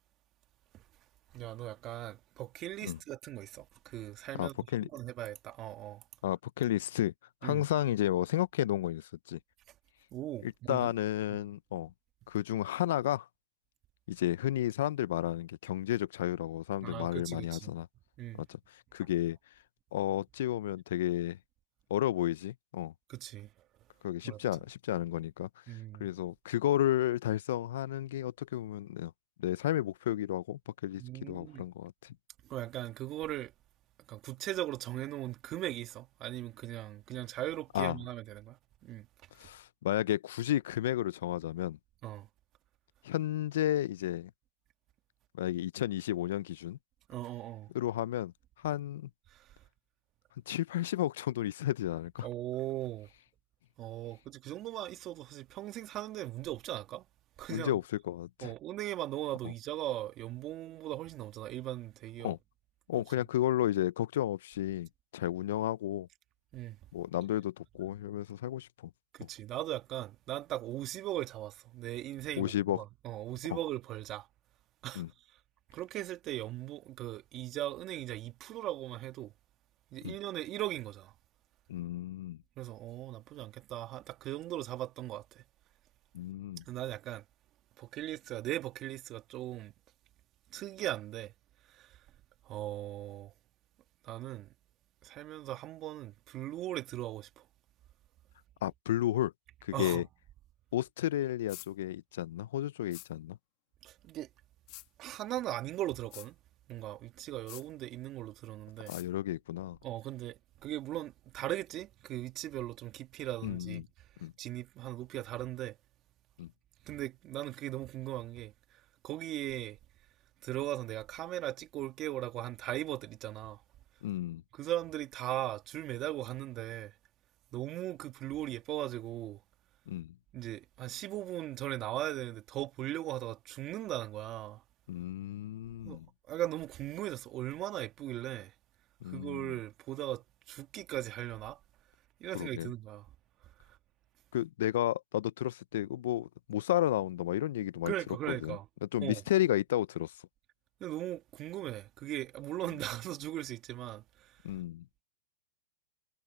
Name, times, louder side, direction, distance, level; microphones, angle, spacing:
voice 1, 1.3-6.0 7.4-7.6 10.1-10.9 16.8-17.7 18.2-18.4 23.1-23.5 24.2-24.4 25.7-26.1 31.0-31.7 32.5-33.5 34.1-39.1 39.4-39.5 42.0-42.3 47.1-47.7 49.3-49.5 52.2-53.1 53.8-57.0 57.4-57.8 58.4-62.4 66.5-66.8 69.1-74.3 74.8-75.0 75.7-79.3 79.9-81.1 82.6-85.4 86.7-87.2 87.8-89.7 90.5-91.3 91.7-92.0 92.4-93.3 94.0-94.5 95.0-97.4 99.7-100.0 103.8-104.3 105.0-106.4 106.7-108.9 109.8-113.8 114.4-115.8 116.8-118.5 119.0-119.8 120.4-123.6 124.5-126.9 127.5-129.4 130.3-134.6 135.8-136.0 136.3-138.5 139.0-141.6 142.2-143.1 147.9-148.6 149.0-149.2 150.8-154.4, right 14 dB, 30° right, 1.6 m, -39 dB
voice 2, 4.3-4.9 6.2-7.1 7.4-9.4 10.4-11.9 12.3-13.3 14.1-17.9 18.4-19.4 19.9-21.4 21.9-22.9 24.0-29.1 29.4-32.2 37.7-38.0 39.4-41.8 43.0-44.3 45.4-46.8 47.7-48.3 48.6-49.1 50.5-52.3 57.5-58.5 62.2-62.4 62.9-66.1 66.9-68.7 69.2-69.3 72.4-72.8 75.0-75.1 80.0-80.2 81.7-82.4 86.1-86.6 98.6-99.3 99.6-100.1 100.7-103.4 108.9-109.8 113.4-113.8 114.2-114.3 116.4-116.5 124.0-124.4 129.9-130.1 134.9-136.1 139.0-139.5 142.3-142.7 144.3-147.9 148.3-148.6 148.9-150.1 154.4-154.9, left 13 dB, 65° left, 0.5 m, -32 dB
sound 1, 101.5-101.7 102.9-103.1 104.7-104.9 106.1-106.3 107.5-107.7 108.9-109.1, left 21 dB, 40° left, 1.4 m, -47 dB
hypercardioid pair, 150°, 0 cm